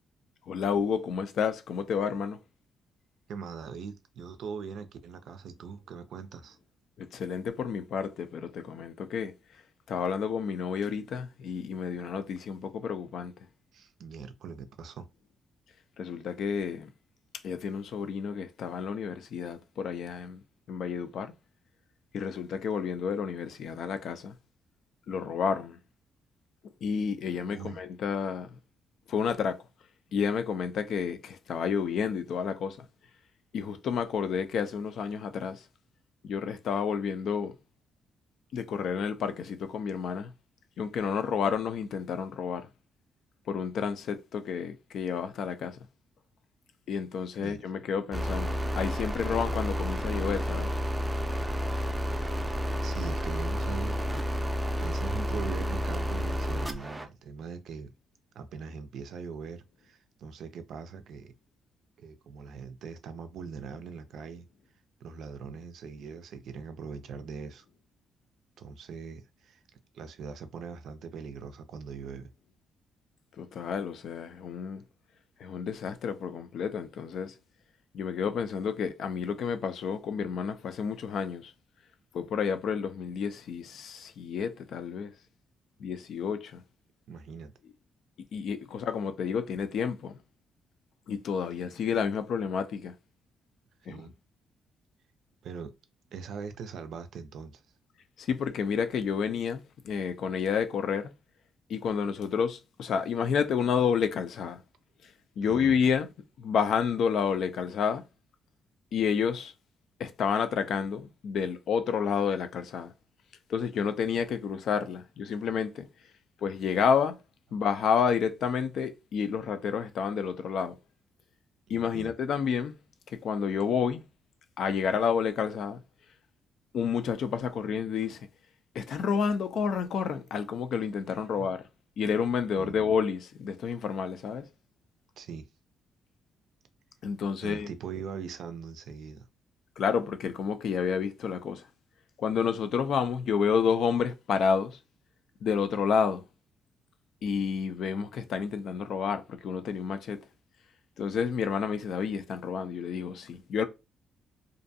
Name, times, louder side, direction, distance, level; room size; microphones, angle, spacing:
voice 1, 0.5-2.4 7.0-9.3 9.9-13.3 16.0-16.9 17.4-20.4 20.7-21.3 22.1-24.3 25.1-25.8 26.8-28.6 29.1-29.6 30.1-32.8 33.5-35.6 36.2-37.6 38.5-40.3 40.8-42.7 43.5-45.8 46.9-50.7 73.4-74.8 75.4-77.3 77.9-81.5 82.1-85.1 85.8-86.6 88.3-90.2 91.1-92.9 93.9-94.1 98.2-101.1 101.7-104.6 105.4-106.1 106.4-108.0 108.9-109.5 110.0-112.9 113.5-115.9 116.4-117.2 117.5-120.8 121.7-122.8 123.1-124.1 124.6-125.8 126.7-128.3 128.7-131.6 132.0-134.4 137.0-137.7 139.8-141.7 142.2-144.8 145.4-146.2 147.2-150.2 151.0-153.6, left 6 dB, 70° left, 0.4 m, -30 dB
voice 2, 3.3-6.6 13.7-15.1 27.5-27.8 47.4-47.6 52.6-54.0 54.8-57.9 58.3-61.3 62.0-64.4 65.0-67.6 68.6-69.6 69.9-72.3 87.1-87.5 93.8-94.1 95.4-95.7 96.1-97.6 105.4-105.8 121.7-122.1 131.1-131.5 132.6-132.8 135.2-135.5 137.4-139.3, right 6 dB, 70° right, 0.4 m, -41 dB
sound 1, 48.1-57.1, equal, 15° right, 0.5 m, -30 dB
2.5 x 2.2 x 2.6 m
cardioid pair, 90°, 0 cm